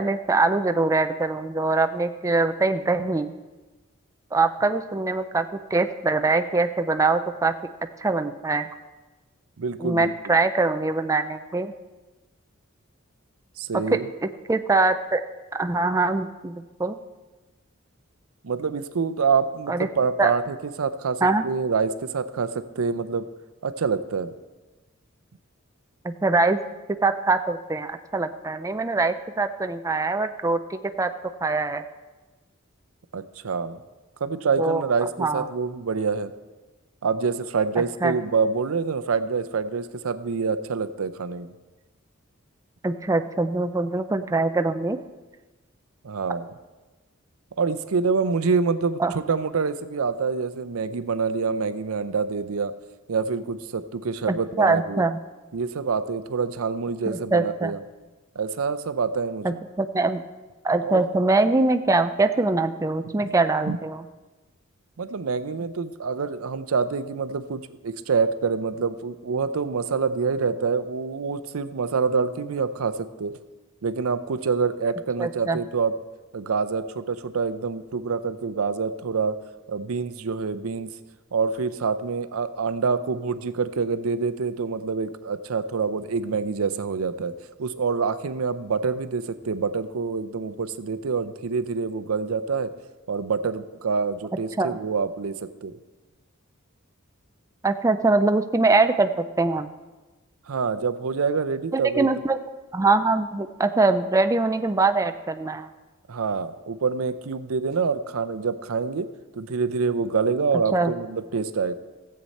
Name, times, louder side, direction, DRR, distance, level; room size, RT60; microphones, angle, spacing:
voice 1, 0.0-3.3 4.3-7.5 8.0-8.7 9.8-11.7 13.7-15.2 15.6-17.0 19.7-19.9 20.2-20.3 21.2-21.4 26.0-26.6 27.0-31.1 31.4-31.8 34.6-34.8 35.2-35.5 38.0-38.2 42.8-45.0 49.0-49.1 54.3-55.2 57.1-57.7 59.4-60.2 60.6-64.0 75.2-75.6 94.6-94.8 97.6-99.1 99.4-99.7 101.7-102.4 102.7-105.7 110.7-110.9, right 3 dB, 15° right, 8 dB, 0.4 m, -23 dB
voice 2, 9.6-10.1 13.6-14.1 18.4-23.3 23.6-24.3 33.1-33.8 34.2-36.3 37.0-41.5 46.0-46.5 47.6-52.7 53.1-55.0 55.5-57.8 58.4-59.5 60.8-61.0 63.7-63.8 65.0-73.4 73.8-76.0 76.3-79.4 79.7-80.9 81.3-87.3 87.6-92.7 93.1-95.8 100.5-102.1 106.1-109.1 109.3-111.7, right 5 dB, 85° right, 13 dB, 0.6 m, -26 dB
15.5 x 7.8 x 4.2 m, 1.2 s
head